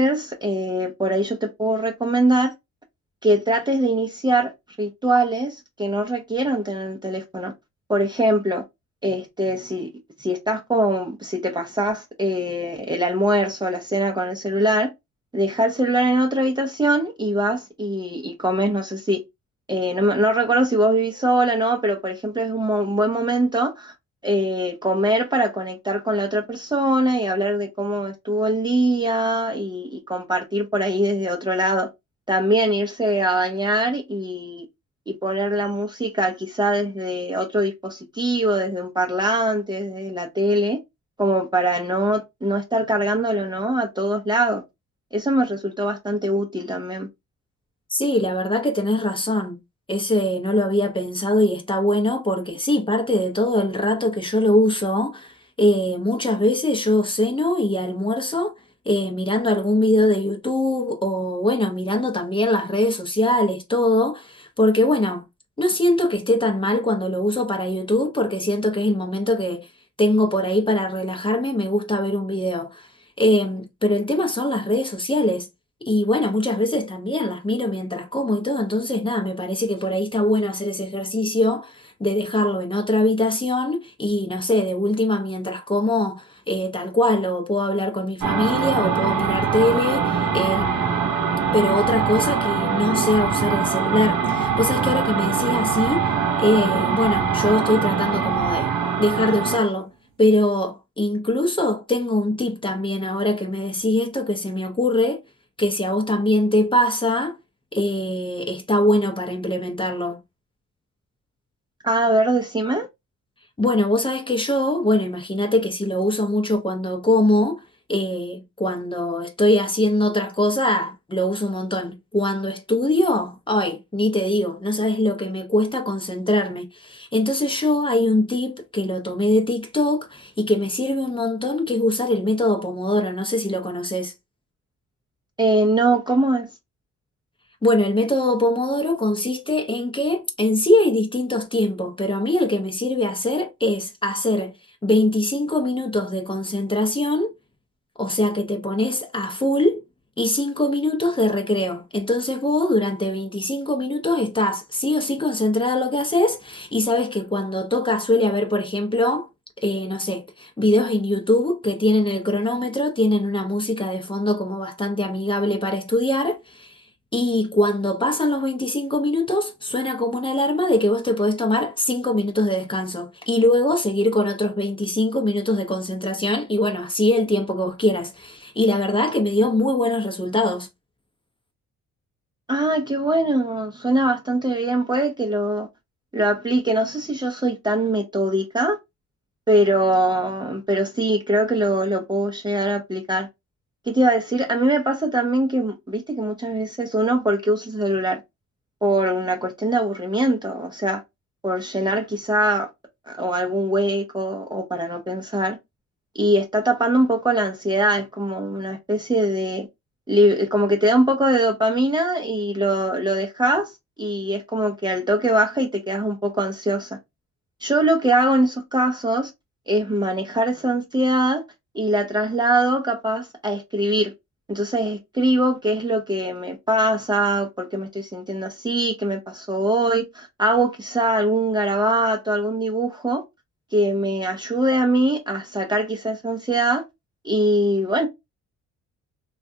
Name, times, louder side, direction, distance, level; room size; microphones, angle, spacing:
voice 1, 0.0-2.5 3.2-4.5 4.8-7.5 7.9-8.6 9.0-9.9 10.2-14.9 15.3-19.2 19.7-23.9 24.2-31.9 32.3-34.6 35.1-40.8 41.2-44.6 45.1-47.1 111.8-112.9 135.4-136.5 182.5-185.7 186.1-188.8 189.5-193.3 193.9-198.2 198.8-201.0 201.4-202.7 203.1-205.6 206.1-209.7 210.1-213.7 214.0-217.0 217.6-219.3 219.7-221.4 221.7-224.1 224.5-233.2 233.7-236.8 237.2-238.1, right 1 dB, 15° right, 0.7 m, -22 dB
voice 2, 47.9-49.6 49.9-58.5 58.9-65.2 65.6-69.6 70.0-72.9 73.2-75.5 75.9-91.0 91.5-96.1 96.4-98.7 99.0-99.9 100.2-105.2 105.6-107.4 107.7-110.2 113.6-117.6 117.9-134.1 137.6-144.5 144.8-147.3 148.0-149.8 150.2-159.3 159.6-166.8 167.1-180.7, left 1 dB, 15° left, 0.8 m, -22 dB
sound 1, 88.2-99.7, right 7 dB, 85° right, 0.8 m, -23 dB
3.2 x 2.4 x 2.6 m
cardioid pair, 90°, 30 cm